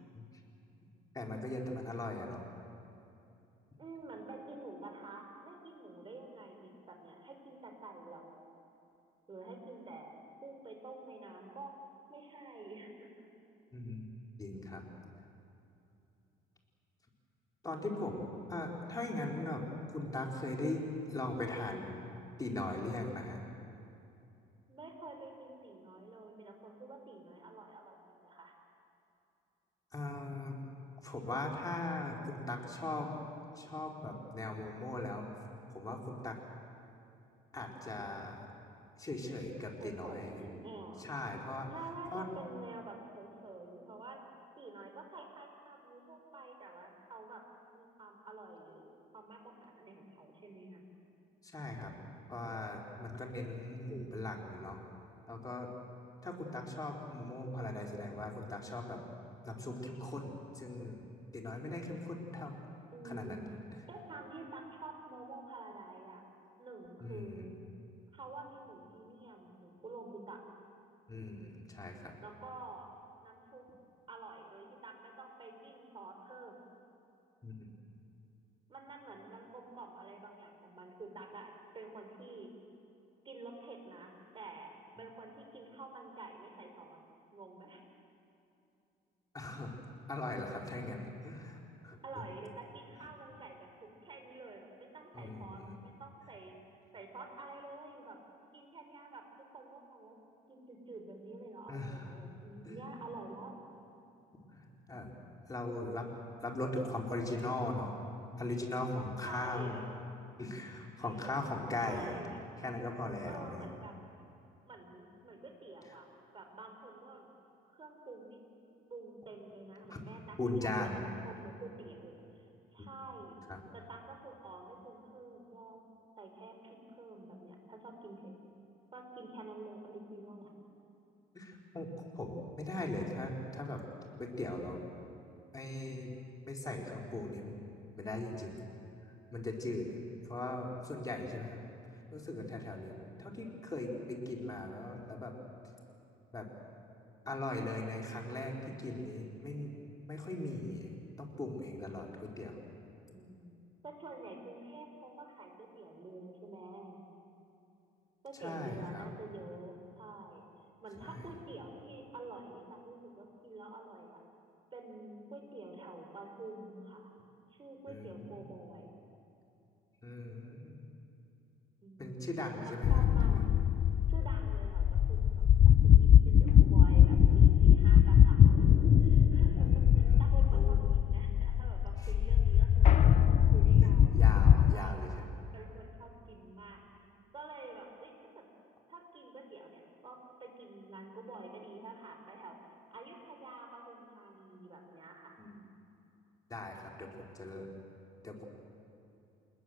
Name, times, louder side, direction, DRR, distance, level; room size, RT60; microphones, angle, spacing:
voice 1, 1.1-2.4 13.7-14.1 14.4-14.8 17.6-19.6 19.9-22.0 22.4-23.4 29.9-30.6 31.0-33.1 33.6-35.3 35.7-36.4 37.5-38.5 39.0-40.3 41.0-41.7 42.1-42.3 51.5-51.9 52.3-54.8 55.3-55.7 56.2-59.0 59.4-61.1 61.3-62.6 63.0-63.4 67.0-67.5 71.1-72.1 77.4-77.8 89.3-89.7 90.1-92.0 95.1-95.7 101.7-102.1 102.6-102.8 104.5-105.1 105.5-106.1 106.4-107.9 108.4-109.8 110.4-112.2 112.6-113.7 119.9-120.0 120.4-121.0 123.5-123.6 131.3-131.9 132.1-133.8 134.2-134.8 135.5-136.1 136.5-137.6 138.0-138.6 139.3-140.0 140.3-141.6 142.1-145.3 146.3-146.5 147.2-149.7 150.1-150.9 151.2-152.6 158.4-159.0 161.0-161.3 167.9-168.3 170.0-170.8 172.0-173.4 179.6-180.2 180.5-180.8 182.0-182.1 183.1-183.2 184.1-185.2 195.4-195.6 196.5-197.7 198.2-198.4, left 2 dB, 20° left, 0 dB, 4.4 m, -40 dB
voice 2, 3.8-8.6 9.3-10.1 10.4-11.8 12.1-13.3 24.7-28.5 39.8-41.1 41.7-44.2 44.6-47.4 47.7-50.8 62.9-63.5 63.9-66.2 66.6-67.6 68.1-70.4 72.2-72.9 73.2-73.6 74.1-76.7 78.7-82.5 83.2-87.0 87.3-87.8 92.0-96.5 96.9-98.2 98.5-99.2 99.5-100.1 100.5-103.6 109.2-109.8 111.8-112.4 113.2-113.9 114.7-116.1 116.3-117.3 117.7-118.4 118.9-120.5 120.8-122.4 122.7-123.4 123.7-125.8 126.2-128.3 128.9-130.6 153.1-153.5 153.8-157.0 158.2-160.5 160.8-164.2 164.7-167.1 167.5-168.9 171.8-173.5 174.1-175.7 176.0-178.7 179.0-183.0 183.5-185.0 185.5-186.8 187.3-188.5 188.9-192.6 192.9-195.4, right 2 dB, 30° right, 4 dB, 4.7 m, -49 dB
sound 1, 172.8-184.7, left 9 dB, 45° left, 0.6 m, -23 dB
27.5 x 20.5 x 8.0 m, 2.7 s
cardioid pair, 110°, 17 cm